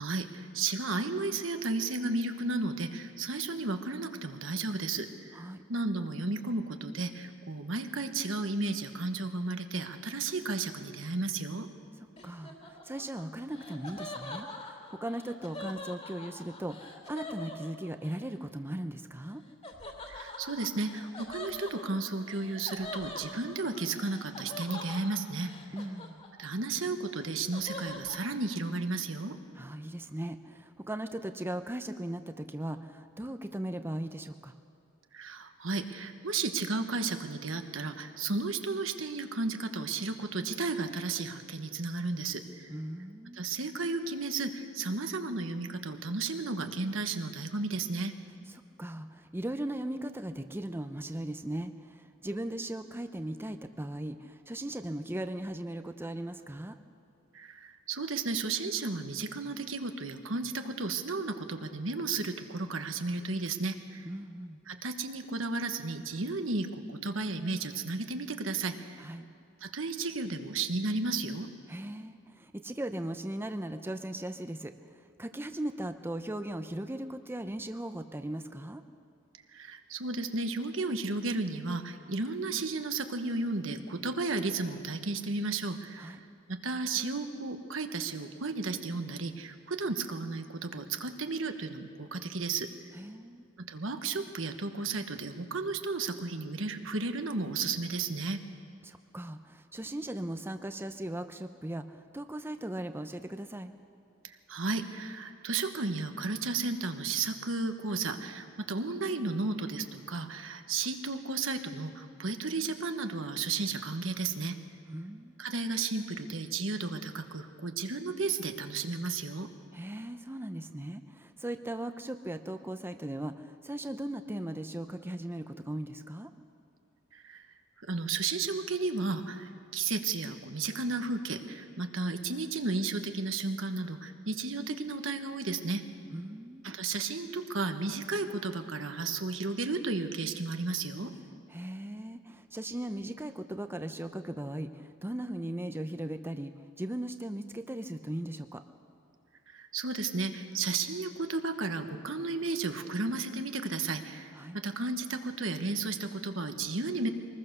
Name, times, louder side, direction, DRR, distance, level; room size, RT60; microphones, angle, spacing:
voice 1, 0.0-11.7 20.1-25.5 26.4-29.4 35.1-42.8 43.3-48.1 57.3-64.1 64.7-69.0 69.6-71.5 79.5-86.2 86.5-92.7 93.6-98.4 104.2-114.6 115.4-119.5 127.1-127.5 127.8-135.8 136.6-141.1 149.5-157.1, right 3 dB, 80° right, 7 dB, 1.3 m, -33 dB
Laughter, 12.2-18.2 19.6-26.6 26.9-28.3, left 2 dB, 35° left, 3.0 m, -44 dB
voice 2, 12.2-19.4 25.7-26.2 29.5-34.5 42.7-43.4 48.5-56.8 64.1-64.6 69.0-69.3 71.7-78.8 86.0-86.2 92.9-93.5 98.8-103.7 114.9-115.4 119.7-126.3 136.1-136.6 141.5-148.6 154.3-154.6, right 1 dB, 10° right, 8 dB, 0.6 m, -38 dB
24.0 x 20.0 x 6.7 m, 2.3 s
head